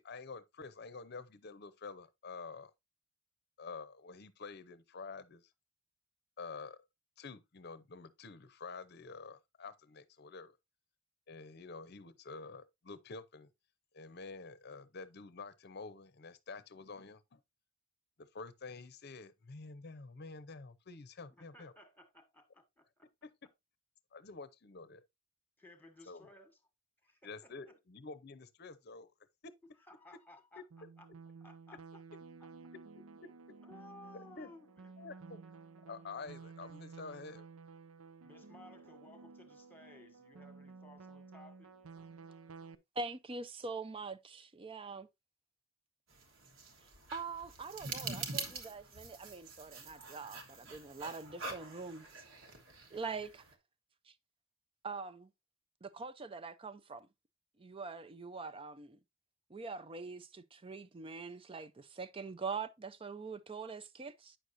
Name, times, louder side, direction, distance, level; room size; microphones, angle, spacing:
voice 1, 0.0-2.7 3.6-5.5 6.4-6.9 7.2-10.6 11.3-13.5 13.9-17.4 18.2-21.7 24.1-25.0 26.1-26.3 27.2-29.1 29.4-29.5 34.1-34.5 35.0-35.4 35.9-37.5, left 4 dB, 50° left, 0.7 m, -48 dB
voice 2, 21.4-23.1 25.6-26.6 27.0-27.5 29.8-30.6 31.0-31.1 31.4-32.0 32.4-32.5 33.6-35.2 38.2-41.7, left 1 dB, 10° left, 1.3 m, -58 dB
sound 1, 30.7-42.7, right 4 dB, 80° right, 0.6 m, -53 dB
voice 3, 43.0-45.1 47.1-52.2 52.9-53.4 54.0-54.1 54.8-55.3 55.8-57.1 57.6-59.0 59.5-64.4, right 4 dB, 25° right, 0.4 m, -44 dB
sound 2, 46.1-53.5, right 4 dB, 65° right, 1.4 m, -45 dB
9.0 x 6.4 x 2.6 m
head